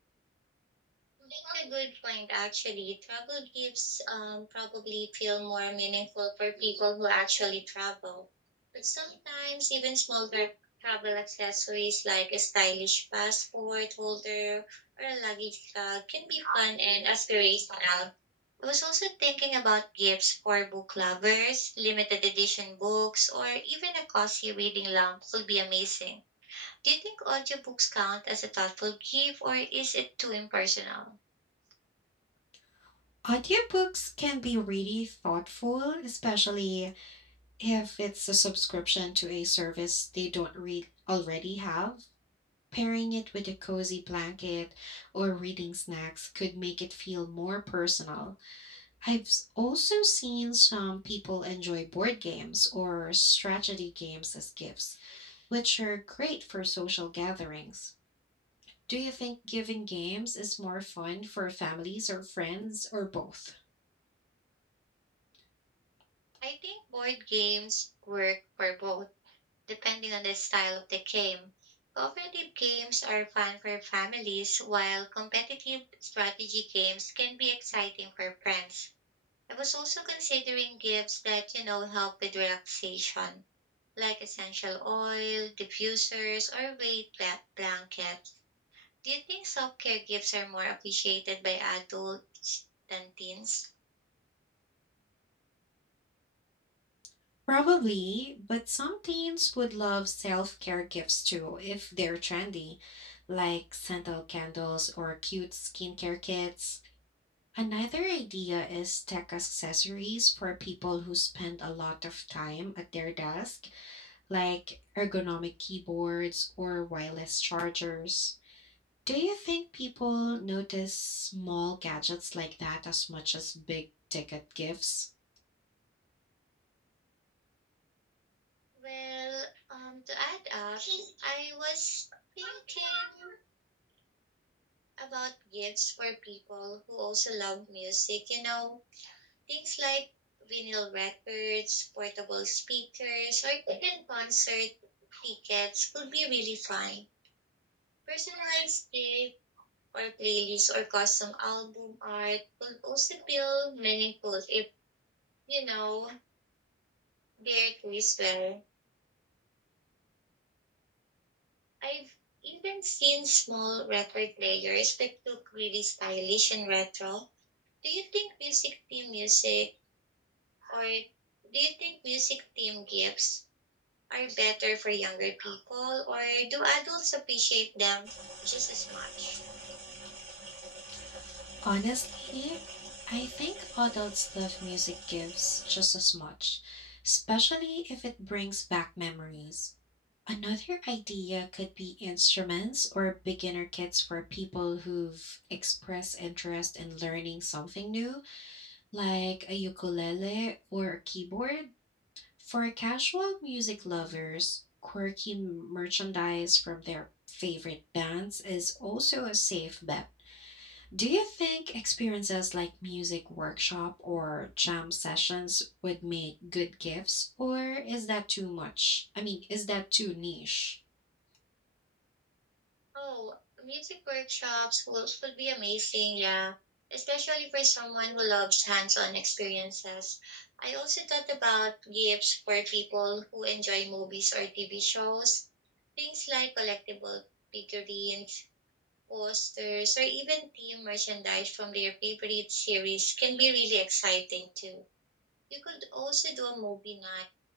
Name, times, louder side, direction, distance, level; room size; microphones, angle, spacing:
voice 1, 1.3-8.2 8.8-10.5 10.8-18.1 18.6-26.2 26.5-31.0 66.4-69.0 69.8-71.5 72.0-78.9 79.5-83.4 84.0-88.2 89.0-92.6 92.9-93.7 128.8-132.0 132.4-133.4 135.0-139.2 139.5-140.0 140.5-144.7 145.1-147.0 148.1-149.3 149.9-154.6 155.5-156.2 157.4-158.6 161.8-162.1 162.4-167.2 167.8-169.7 170.6-171.0 171.5-173.4 174.1-178.1 178.4-179.4 222.9-226.5 226.9-235.4 236.0-237.2 237.5-238.4 239.1-244.8 245.5-247.2, right 3 dB, 70° right, 0.8 m, -32 dB
voice 2, 33.2-37.2 37.6-42.0 42.7-57.9 58.9-63.6 97.5-106.8 107.5-114.6 114.9-118.7 119.1-123.8 124.1-125.0 180.9-182.6 183.1-189.7 190.3-201.7 202.2-204.6 204.8-220.8, left 2 dB, 35° left, 0.7 m, -33 dB
sound 1, 178.0-185.8, right 2 dB, 35° right, 0.8 m, -45 dB
2.5 x 2.0 x 2.4 m
head